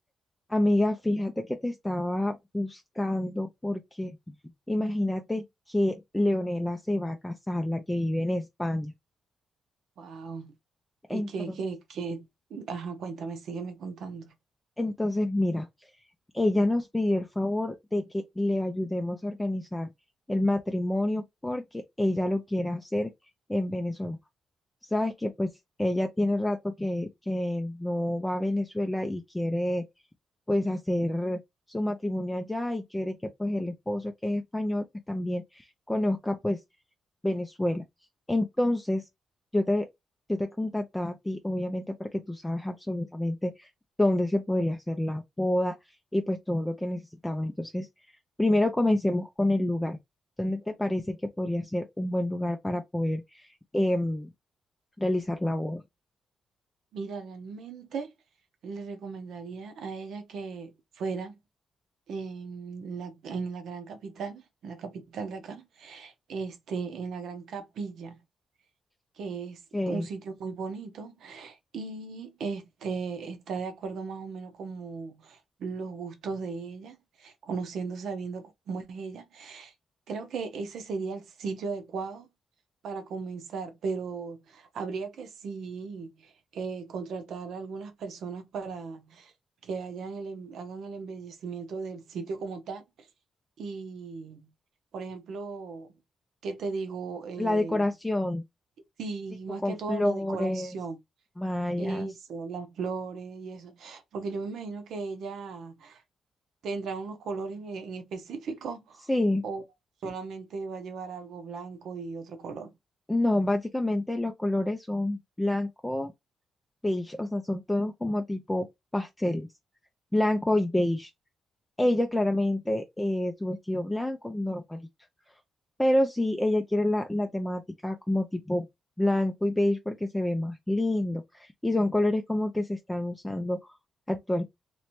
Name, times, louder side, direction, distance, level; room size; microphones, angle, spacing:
voice 1, 0.5-4.3 4.7-8.9 11.1-11.3 14.8-15.7 16.3-19.9 20.3-23.1 23.5-24.2 24.9-25.5 25.8-29.8 30.5-31.4 31.7-36.6 37.2-37.8 38.3-39.1 39.5-39.9 40.3-43.7 44.0-45.8 46.1-47.9 48.4-50.0 50.4-54.3 55.0-55.8 69.7-70.1 97.4-98.4 99.6-100.8 101.4-102.1 109.1-109.4 113.1-116.1 116.8-118.7 118.9-119.5 120.1-121.1 121.8-124.9 125.8-128.7 129.0-133.6 134.1-134.4, left 1 dB, 5° left, 0.4 m, -28 dB
voice 2, 10.0-10.5 11.1-14.3 56.9-58.1 58.6-61.4 62.1-68.2 69.2-79.7 80.1-82.3 82.8-89.3 89.6-92.8 93.6-94.5 94.9-95.9 96.4-97.9 99.0-101.0 101.8-106.0 106.6-109.1 109.4-109.6 110.0-112.7, right 4 dB, 70° right, 0.9 m, -37 dB
3.2 x 2.9 x 3.0 m
cardioid pair, 150°, 0 cm